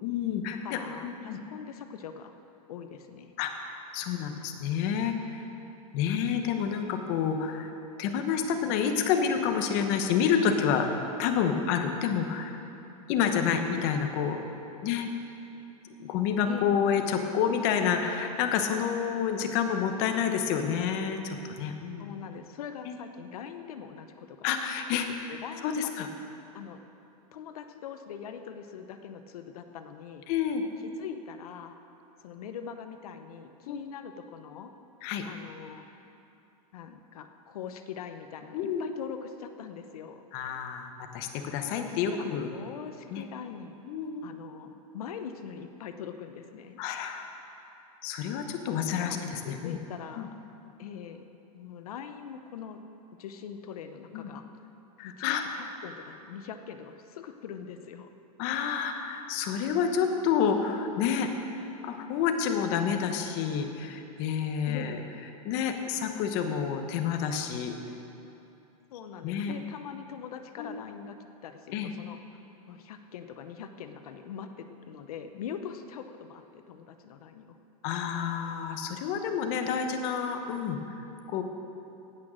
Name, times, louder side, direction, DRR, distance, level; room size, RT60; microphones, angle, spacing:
voice 1, 0.0-0.6 1.0-1.4 3.4-3.5 3.9-5.5 5.9-7.7 8.0-10.9 11.2-12.5 13.1-14.4 14.8-15.1 16.0-22.1 22.8-23.0 24.4-26.1 30.3-30.6 33.7-33.8 35.0-35.3 38.5-38.8 40.3-42.5 43.1-43.2 43.9-44.3 46.8-47.3 48.0-49.8 50.2-50.3 54.1-54.3 55.0-55.4 58.4-61.3 61.8-65.0 65.4-67.8 69.2-69.5 70.6-70.7 71.7-71.9 77.8-80.8 81.3-81.4, left 7 dB, 35° left, 5 dB, 1.0 m, -29 dB
voice 2, 0.6-2.4 2.7-3.3 16.5-16.7 22.0-24.5 25.3-26.8 27.3-30.3 30.8-31.8 32.2-34.7 35.2-35.8 36.7-40.2 41.7-43.8 44.2-46.8 48.7-50.3 50.8-51.2 51.5-52.8 53.2-54.4 55.0-58.1 64.7-65.1 68.9-71.2 71.4-72.2 72.7-77.6, left 7 dB, 70° left, 8 dB, 0.9 m, -42 dB
17.5 x 6.4 x 6.3 m, 2.9 s
supercardioid pair, 160°, 20 cm